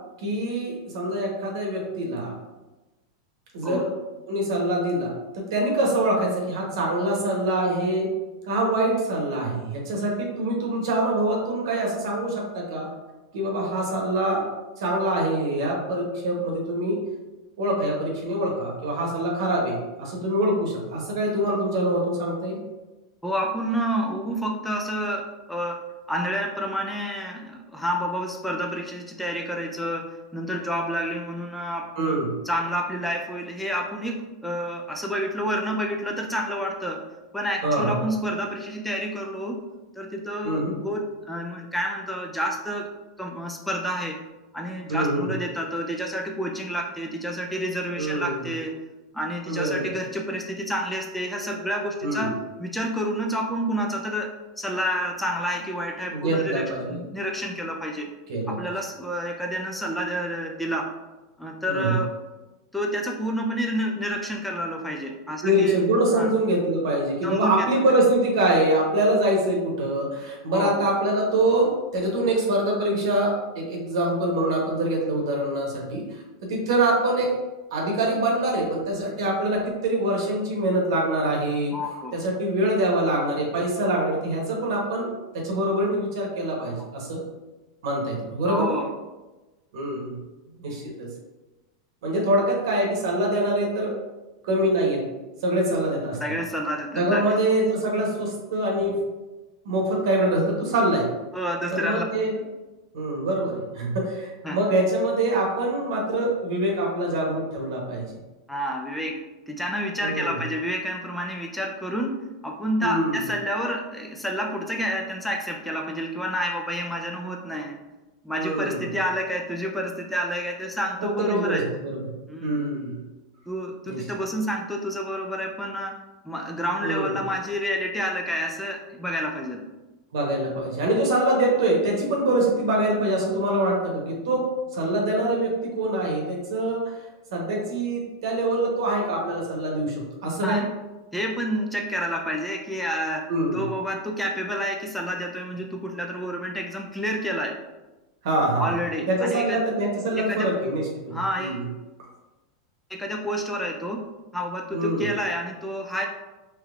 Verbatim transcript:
की समजा एखाद्या व्यक्तीला जर कोणी सल्ला दिला तर त्यांनी कसं ओळखायचं की हा चांगला सल्ला आहे का हा वाईट सल्ला आहे? ह्याच्यासाठी तुम्ही तुमच्या अनुभवातून काही असं सांगू शकता का की बाबा हा सल्ला चांगला आहे, या परीक्षेमध्ये तुम्ही ओळखा, या परीक्षेने ओळखा, किंवा हा सल्ला खराब आहे असं तुम्ही ओळखू शकता, असं काही तुम्हाला तुमच्या अनुभवातून सांगता येईल? हो, आपण उगू फक्त असं अ, आंधळ्याप्रमाणे हा बाबा स्पर्धा परीक्षेची तयारी करायचं, नंतर जॉब लागली म्हणून आप हम्म. चांगलं आपली लाईफ होईल, हे आपण एक अ, असं बघितलं, वरनं बघितलं तर चांगलं वाटतं. पण हा ऍक्च्युअल आपण स्पर्धा परीक्षेची तयारी करलो तर तिथं हम्म. बहुत अ, म्हण- काय म्हणतं, जास्त कम- स्पर्धा आहे आणि जास्त मुलं हम्म. देतात. त्याच्यासाठी कोचिंग लागते, त्याच्यासाठी रिझर्वेशन लागते हम्म. आणि त्याच्यासाठी बरोबर. घरची परिस्थिती चांगली असते. ह्या सगळ्या गोष्टीचा हम्म. विचार करूनच आपण कुणाचा तर सल्ला चांगला आहे की वाईट आहे पूर्ण घेतला निरीक्षण पाहिजे, निरीक्षण केलं पाहिजे. केलं आपल्याला पाहिजे. स- एखाद्यानं सल्ला द्या- दिला अ, तर अ, हम्म. तो त्याचं पूर्णपणे नि- निरीक्षण करायला पाहिजे, असं की निरीक्षण पूर्ण हा, समजून घेतलं पाहिजे की बाबा समजून आपली घेतलं पाहिजे. परिस्थिती काय आहे, आपल्याला जायचंय कुठं. बरं, हो, आता आपल्याला तो त्याच्यातून एक स्पर्धा परीक्षा, एक एक्झाम्पल म्हणून आपण जर घेतलं उदाहरणासाठी, तर तिथं आपण एक अधिकारी बनणार आहे, पण त्यासाठी आपल्याला कितीतरी वर्षांची मेहनत लागणार आहे, हो, हो, त्यासाठी वेळ द्यावा लागणार आहे, पैसा लागणार आहे. तर ह्याचा पण आपण त्याच्या बरोबरीने विचार केला पाहिजे असं म्हणता येईल, बरोबर ना? हो, हम्म. निश्चितच. म्हणजे थोडक्यात काय आहे की सल्ला देणारे तर कमी नाहीयेत, सगळे सल्ला देत असतात. सगळे सल्ला देतात आणि जगामध्ये जर सगळ्यात स्वस्त आणि मोफत काय म्हणत असतं तो सल्ला आहे. अ, तर दुसऱ्याला मग ते हं, बरोबर आहे. मग ह्याच्यामध्ये आपण मात्र विवेक आपला जागृत ठेवला पाहिजे. हा, विवेक तिच्यानं विचार केला हं, पाहिजे. विवेकांप्रमाणे विचार करून आपण त्या त्या हं. सल्ल्यावर अ, सल्ला पुढचा घ्या- त्यांचा ऍक्सेप्ट केला पाहिजे, किंवा नाही बाबा हे माझ्यानं होत नाही, माझी परिस्थिती हं. आलं काय, तुझी परिस्थिती आलंय काय, ते सांगतो प्रत्येकाची बरोबर आहे. परिस्थिती बरोबर. हम्म. हं. तू तू तिथं निश्चित. बसून सांगतो तुझं बरोबर आहे, पण ग्राउंड लेवलला हं. माझी रियालिटी आलं काय असं बघायला पाहिजे. बघायला पाहिजे आणि जो सल्ला देतोय त्याची पण परिस्थिती बघायला पाहिजे असं तुम्हाला वाटतं का? की तो सल्ला देणारा व्यक्ती कोण आहे? त्याचं सध्याची त्या लेव्हलला तो आहे का आपल्याला सल्ला देऊ शकतो? असं हा, नाही. हे पण चेक करायला पाहिजे की अ, तो हं. बाबा तू कॅपेबल आहे की सल्ला देतोय, म्हणजे तू कुठल्या तर गव्हर्नमेंट एक्झाम क्लिअर केलाय हां, हां. ऑलरेडी त्याच्या आणि एका सल्ल्यात त्याच्या सल्ल्यात एखाद्या फरक आहे निश्चितपणे. हा हं. एखाद्या पोस्टवर आहे तो, हा बाबा तू तो हं. केलाय आणि तो हाय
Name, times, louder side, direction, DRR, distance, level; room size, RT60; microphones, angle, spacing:
voice 1, 0.2-2.3 3.5-3.9 4.3-8.1 8.5-12.9 13.3-14.5 14.8-17.0 17.6-22.6 32.0-32.3 37.6-38.0 40.4-40.8 44.9-45.3 48.0-48.4 49.5-49.9 52.0-52.4 56.1-57.0 58.3-58.6 61.7-62.0 65.4-76.0 76.5-77.3 77.7-81.7 82.1-85.1 85.4-87.2 87.8-88.8 89.7-90.2 90.6-91.1 92.0-94.0 94.4-95.0 95.4-96.2 96.9-99.0 99.6-101.1 101.7-102.4 102.9-108.0 110.0-110.4 112.8-113.2 118.4-118.9 121.0-122.1 122.4-122.9 123.9-124.0 126.8-127.2 130.1-134.5 134.7-136.8 137.3-139.9 140.2-140.6 143.3-143.6 148.2-148.7 149.1-151.6 154.7-155.1, right 1 dB, 75° right, -1 dB, 0.9 m, -24 dB
voice 2, 23.2-25.8 26.1-32.2 32.4-37.0 37.3-39.6 40.0-42.9 43.2-44.2 44.5-48.7 49.1-58.1 58.5-60.9 61.4-62.1 62.7-65.8 66.2-66.3 67.2-67.7 70.5-70.8 81.7-82.2 88.5-88.9 96.2-97.2 101.3-102.0 104.4-104.6 108.5-109.2 109.5-112.1 112.4-117.8 118.2-121.6 122.3-122.6 123.5-125.9 126.2-129.7 140.4-140.6 141.1-143.2 143.5-147.5 148.6-149.6 150.1-150.5 151.1-151.6 152.9-154.0 154.3-156.1, equal, ahead, 1 dB, 0.4 m, -29 dB
3.3 x 3.1 x 2.4 m, 1.1 s
supercardioid pair, 130°, 3 cm